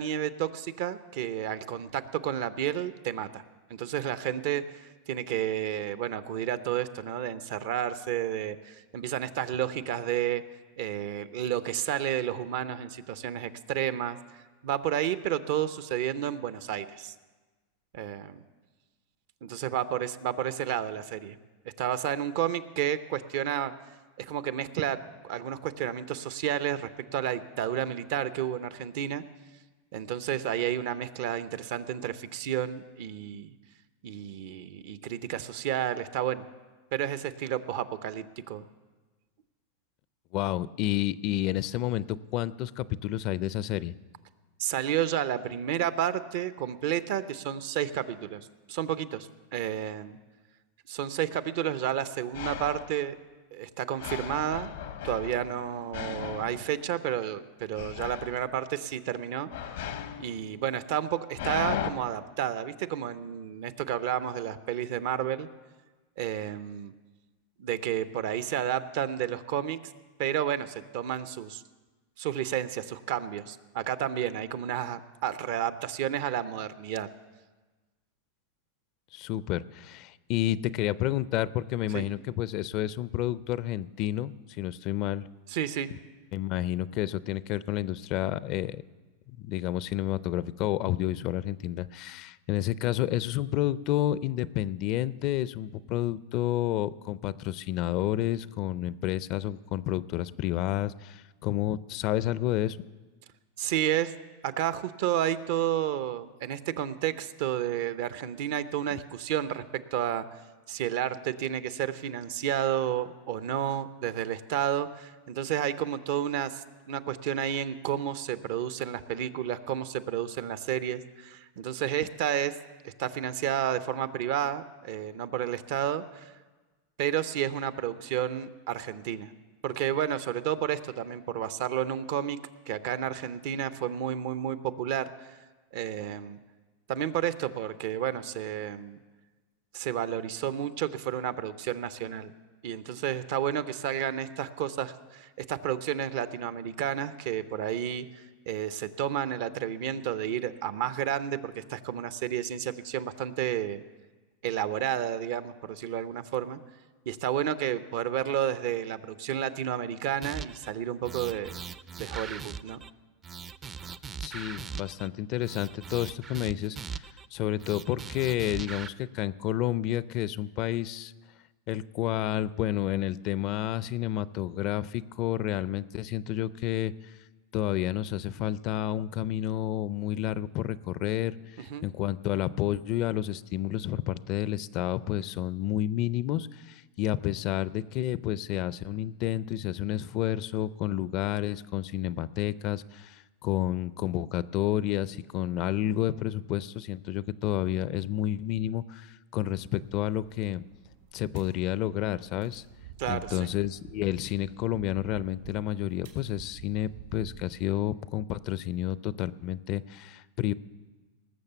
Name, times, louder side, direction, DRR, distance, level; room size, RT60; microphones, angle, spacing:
voice 1, 0.0-3.4 3.7-10.4 10.8-14.2 14.6-17.1 17.9-18.4 19.4-21.4 21.8-23.7 24.2-25.0 25.2-29.2 29.9-33.5 34.0-36.5 36.9-38.7 44.6-50.2 50.9-53.2 53.5-54.7 55.0-59.5 60.2-65.5 66.2-66.9 67.6-69.8 70.2-71.6 72.2-77.1 81.9-82.1 85.5-85.9 103.6-104.1 104.4-110.3 110.7-122.5 122.8-126.3 127.0-129.3 129.6-132.4 132.7-135.0 135.7-136.4 136.9-139.0 139.7-142.3 142.6-153.8 154.4-156.6 157.1-161.6 162.0-162.8 181.7-181.9 203.0-203.5, right 10 dB, 65° right, 14 dB, 0.6 m, -31 dB
voice 2, 40.3-43.9 79.1-85.3 86.3-88.8 89.3-102.8 164.2-171.1 171.7-177.2 177.5-200.6 201.1-202.6 203.1-210.5, left 13 dB, 50° left, 18 dB, 0.4 m, -30 dB
sound 1, 51.9-52.0 52.3-53.0 54.0-57.3 57.7-58.5 59.5-61.9, left 10 dB, 75° left, 0.8 m, -37 dB
sound 2, 160.2-160.7 161.0-162.9 163.2-165.1 165.4-167.3 167.6-168.9, right 6 dB, 25° right, 0.4 m, -40 dB
Breaking A Branch, 199.7-207.6, right 10 dB, 85° right, 3.1 m, -50 dB
19.0 x 6.7 x 6.9 m, 1.3 s
hypercardioid pair, 115°, 0 cm